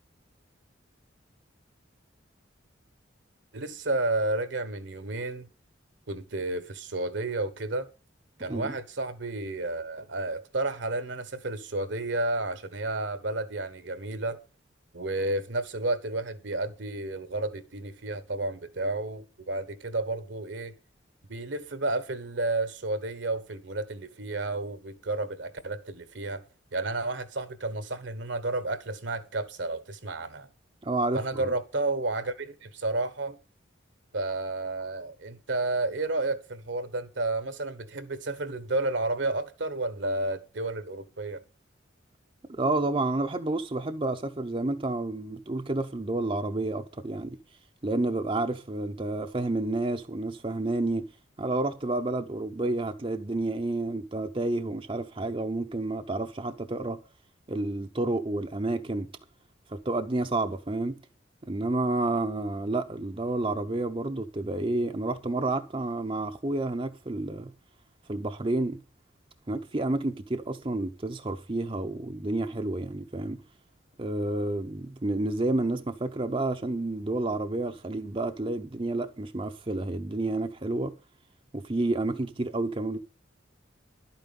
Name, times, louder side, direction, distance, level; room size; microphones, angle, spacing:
voice 1, 3.5-5.5 6.1-7.9 8.4-14.4 14.9-20.7 21.3-26.4 26.7-30.5 31.1-33.4 34.1-41.4, right 2 dB, 70° right, 1.2 m, -31 dB
voice 2, 30.8-31.4 42.5-47.4 47.8-51.1 51.4-57.0 57.5-59.1 59.7-61.0 61.4-67.5 68.1-68.8 69.5-73.4 74.0-80.9 81.5-83.0, right 2 dB, 30° right, 0.7 m, -30 dB
11.5 x 9.1 x 5.4 m
head